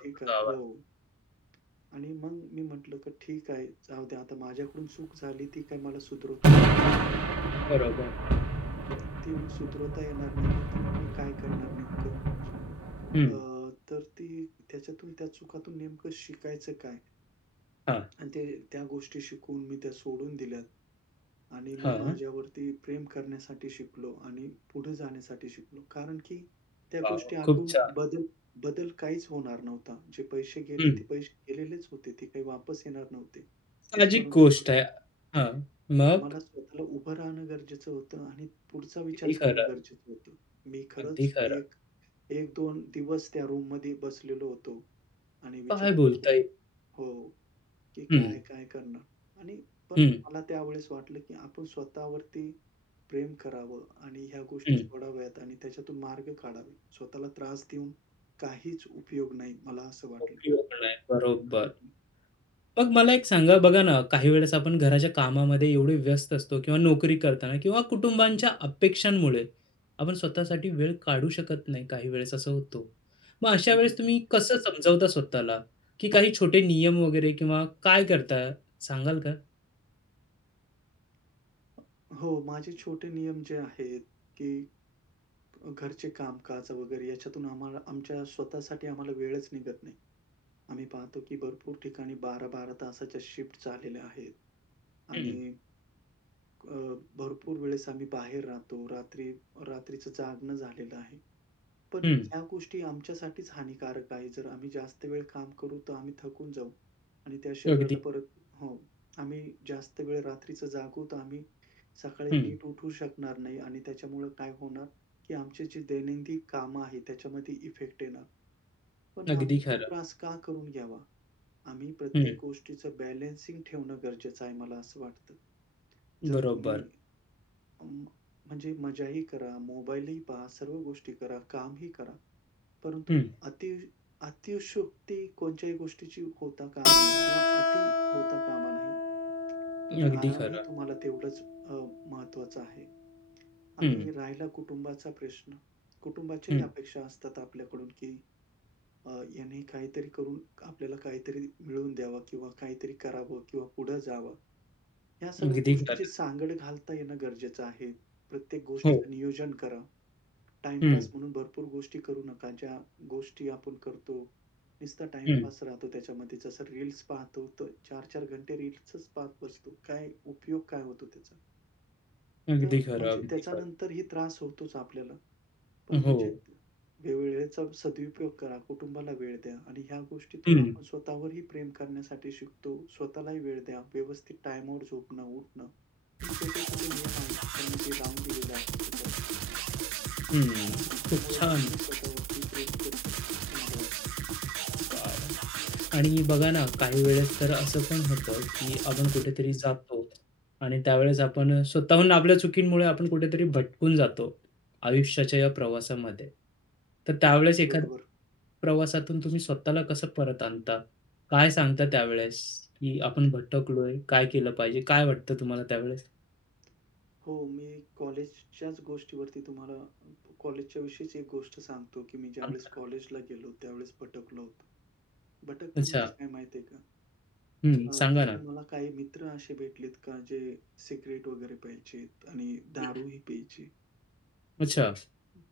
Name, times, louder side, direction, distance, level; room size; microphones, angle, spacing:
voice 1, 0.0-0.8 1.9-7.1 9.2-12.2 13.2-17.0 18.2-20.7 21.5-26.5 26.9-28.2 28.5-33.4 34.2-34.3 36.2-39.8 40.1-40.3 40.6-41.7 42.3-44.8 45.4-46.2 46.9-47.3 47.9-49.0 49.4-49.6 49.9-52.5 53.1-57.9 58.4-60.4 61.6-61.7 73.7-74.0 82.1-84.0 84.4-84.7 85.6-89.9 90.7-94.3 95.1-95.6 96.6-101.2 101.9-106.7 107.3-108.3 108.5-108.8 109.1-111.4 112.0-114.9 115.3-118.2 119.2-121.0 121.6-125.3 126.2-126.9 127.8-128.1 128.4-132.2 132.8-133.9 134.2-139.0 139.9-142.9 143.8-145.6 146.0-148.2 149.0-154.4 155.2-158.0 158.3-159.9 160.6-164.3 164.8-171.2 172.6-175.2 175.9-176.3 177.0-185.7 186.2-189.2 190.8-193.9 199.2-199.6 207.4-208.0 217.2-224.5 225.4-226.8 227.9-233.7, right 3 dB, 40° right, 0.9 m, -39 dB
sound 1, 6.4-13.2, right 2 dB, 85° right, 0.8 m, -27 dB
voice 2, 7.7-8.1 13.1-13.4 17.9-18.0 21.8-22.2 27.0-27.2 27.5-27.9 30.8-31.0 33.9-34.9 35.3-35.6 35.9-36.2 39.2-39.7 41.2-41.6 45.7-46.4 48.1-48.4 50.0-50.2 54.7-54.8 60.4-61.7 62.8-69.5 70.0-72.8 73.4-75.6 76.0-78.5 78.8-79.4 95.1-95.3 102.0-102.2 107.7-107.8 112.3-112.5 119.3-119.9 122.1-122.3 126.2-126.8 133.1-133.3 139.9-140.6 143.8-144.1 146.5-146.7 155.4-156.0 158.8-159.0 160.8-161.1 165.3-165.4 172.5-173.2 173.5-173.6 175.9-176.3 180.5-180.7 190.3-190.8 191.1-191.7 194.9-195.3 195.7-200.0 200.6-204.3 204.8-206.3 207.1-207.9 208.6-210.8 211.3-216.0 225.8-226.1 227.6-228.4 234.6-235.0, left 2 dB, 25° left, 0.6 m, -25 dB
Keyboard (musical), 136.9-142.1, left 4 dB, 65° left, 1.1 m, -28 dB
sound 2, 186.2-199.2, right 10 dB, 60° right, 0.3 m, -35 dB
6.1 x 3.6 x 2.4 m
head